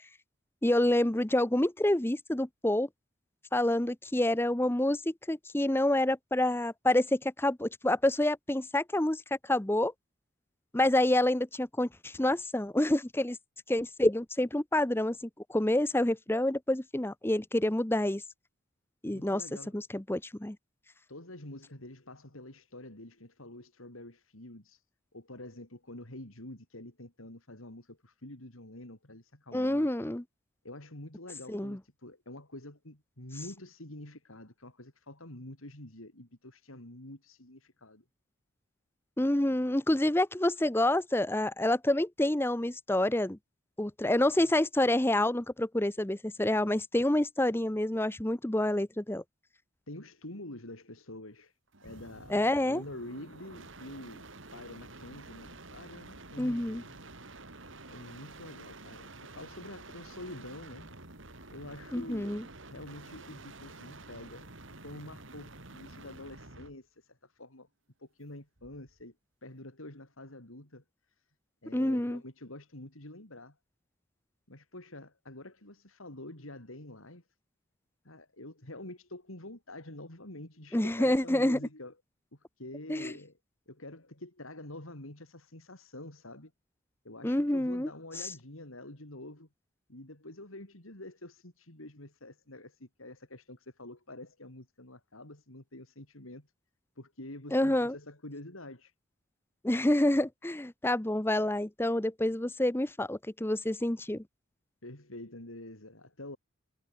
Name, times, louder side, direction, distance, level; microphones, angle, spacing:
voice 1, 0.6-2.9 3.5-9.9 10.7-13.4 13.7-18.2 19.0-19.4 19.7-20.6 29.5-30.2 31.5-31.8 39.2-43.4 43.8-49.2 52.3-52.8 56.4-56.8 61.9-62.4 71.7-72.2 80.7-81.6 82.9-83.1 87.2-87.9 97.5-97.9 99.6-104.2, left 1 dB, 10° left, 0.7 m, -28 dB
voice 2, 19.0-19.8 21.1-24.8 25.1-29.9 30.6-38.0 49.9-51.5 51.8-54.2 54.5-57.0 57.2-57.3 57.9-61.0 61.5-62.4 62.7-64.5 64.8-67.7 68.0-69.1 69.4-70.8 71.6-73.6 74.5-77.2 78.0-81.9 82.3-83.4 83.7-86.5 87.0-89.5 89.9-96.5 97.0-98.9 104.8-106.4, left 1 dB, 85° left, 4.8 m, -47 dB
sound 1, 51.7-66.8 68.6-69.0, right 2 dB, 65° right, 4.5 m, -49 dB
head